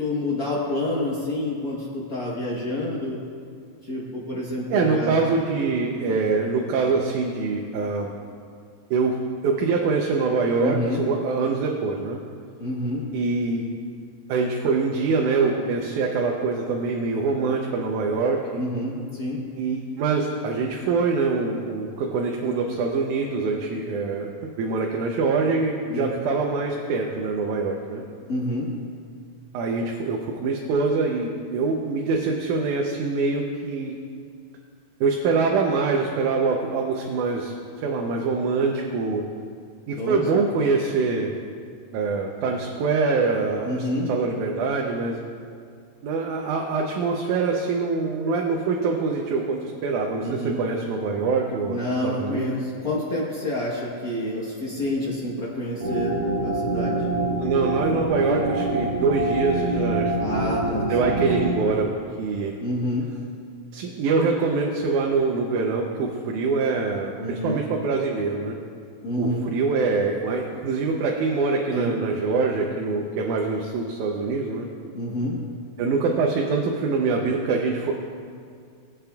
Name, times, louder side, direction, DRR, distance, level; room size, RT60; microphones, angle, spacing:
voice 1, 0.0-3.2 3.8-5.2 10.6-11.1 12.6-13.1 18.6-19.4 25.9-26.1 28.3-28.7 40.0-40.4 43.6-44.1 50.2-50.6 51.7-57.1 60.2-61.5 62.6-63.1 67.2-67.6 69.0-69.5 71.7-72.0 74.9-75.4, left 1 dB, 70° left, -6 dB, 0.8 m, -28 dB
voice 2, 4.7-8.1 8.9-9.2 9.4-12.2 13.1-13.6 14.3-18.6 19.6-24.3 24.6-28.0 29.5-34.0 35.0-39.2 39.9-41.3 41.9-43.8 44.1-45.2 46.0-51.8 52.0-52.5 57.4-60.1 60.9-61.9 62.2-62.5 63.7-68.6 69.2-74.7 75.8-77.9, right 4 dB, 85° right, 0 dB, 2.2 m, -24 dB
sound 1, 55.8-61.6, right 2 dB, 60° right, 1.7 m, -25 dB
19.5 x 8.5 x 2.3 m, 2.2 s
omnidirectional pair, 3.4 m